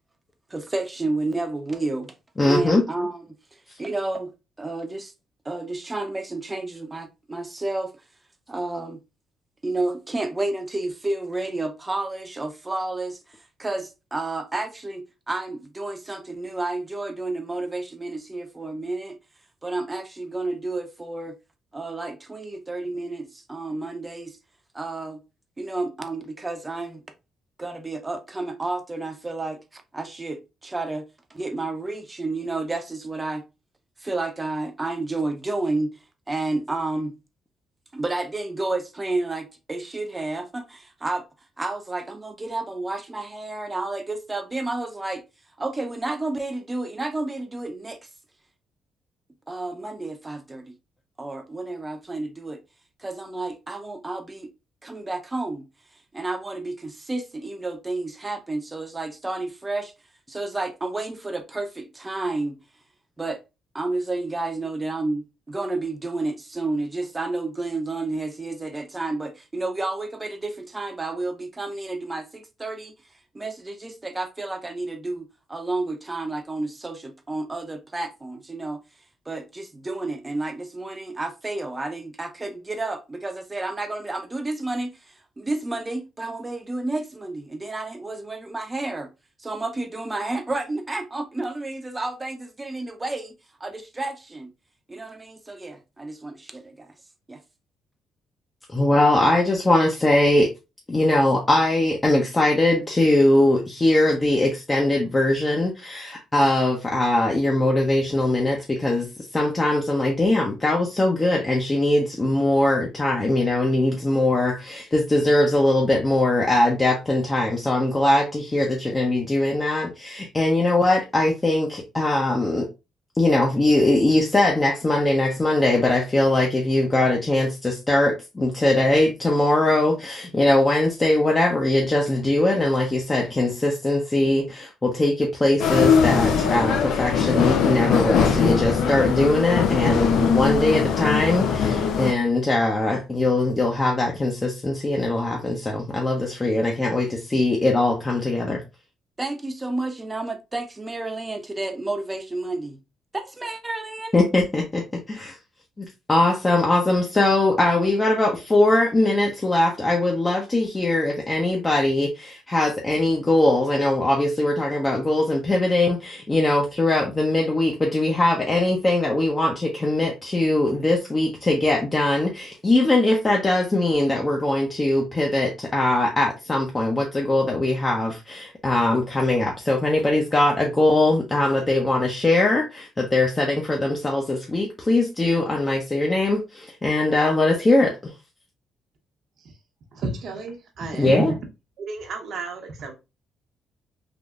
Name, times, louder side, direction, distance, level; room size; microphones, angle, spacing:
voice 1, 0.5-2.1 2.4-3.2 3.8-4.3 4.6-5.1 5.4-7.9 8.5-9.0 9.6-13.2 13.6-19.2 19.6-21.3 21.7-24.4 24.7-25.2 25.6-27.0 27.6-33.4 34.0-35.9 36.3-37.1 37.9-41.2 41.6-45.2 45.6-48.1 49.5-50.7 51.2-52.6 53.0-54.5 54.8-55.7 56.1-59.9 60.3-62.6 63.2-63.4 63.7-72.9 73.3-78.8 79.3-89.1 89.4-93.3 93.6-94.5 94.9-96.9 97.3-97.4 149.2-152.8 153.1-154.2, right 2 dB, 20° right, 0.6 m, -30 dB
voice 2, 2.4-2.8 98.7-100.5 100.9-122.7 123.1-148.6 154.1-155.4 155.8-188.1 191.0-191.3, left 2 dB, 25° left, 0.6 m, -21 dB
sound 1, 135.6-142.1, left 6 dB, 80° left, 0.4 m, -21 dB
voice 3, 189.9-191.4 191.8-193.0, right 3 dB, 65° right, 0.8 m, -31 dB
3.5 x 2.6 x 2.4 m
cardioid pair, 90°, 0 cm